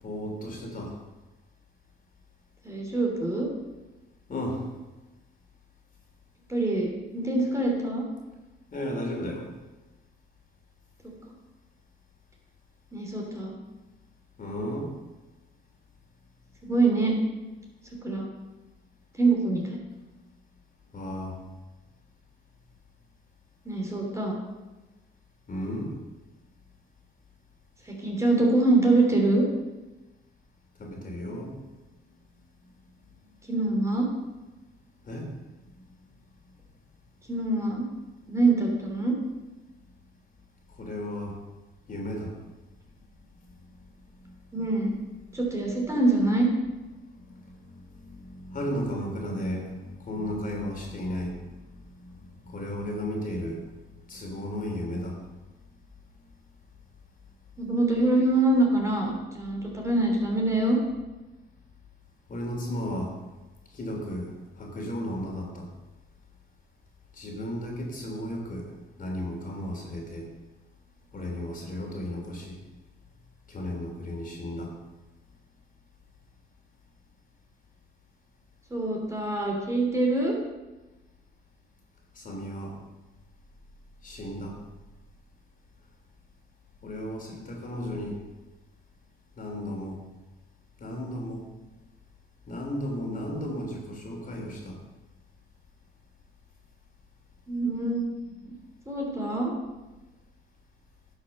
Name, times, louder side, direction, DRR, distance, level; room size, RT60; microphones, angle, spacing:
voice 1, 0.0-0.9 4.3-4.6 8.7-9.5 14.4-14.9 20.9-21.4 25.5-25.9 30.8-31.5 35.0-35.3 40.8-41.4 41.9-42.4 44.2-44.3 45.3-45.4 47.1-53.6 54.1-55.2 62.3-63.1 63.7-65.7 67.1-70.3 71.1-72.5 73.5-74.7 82.1-82.7 84.0-84.6 86.8-88.2 89.4-90.0 90.8-91.4 92.5-94.8, left 1 dB, 45° left, 0 dB, 3.1 m, -34 dB
voice 2, 2.6-3.5 6.5-8.0 12.9-13.6 16.6-17.1 18.0-18.3 19.2-19.8 23.6-24.4 27.9-29.4 33.5-34.1 37.3-37.9 38.3-39.1 44.5-44.9 45.3-46.5 57.6-60.8 78.7-80.4 97.5-98.1 98.9-99.5, right 2 dB, 15° right, -1 dB, 3.2 m, -24 dB
11.0 x 6.6 x 6.5 m, 1.1 s
cardioid pair, 90°, 20 cm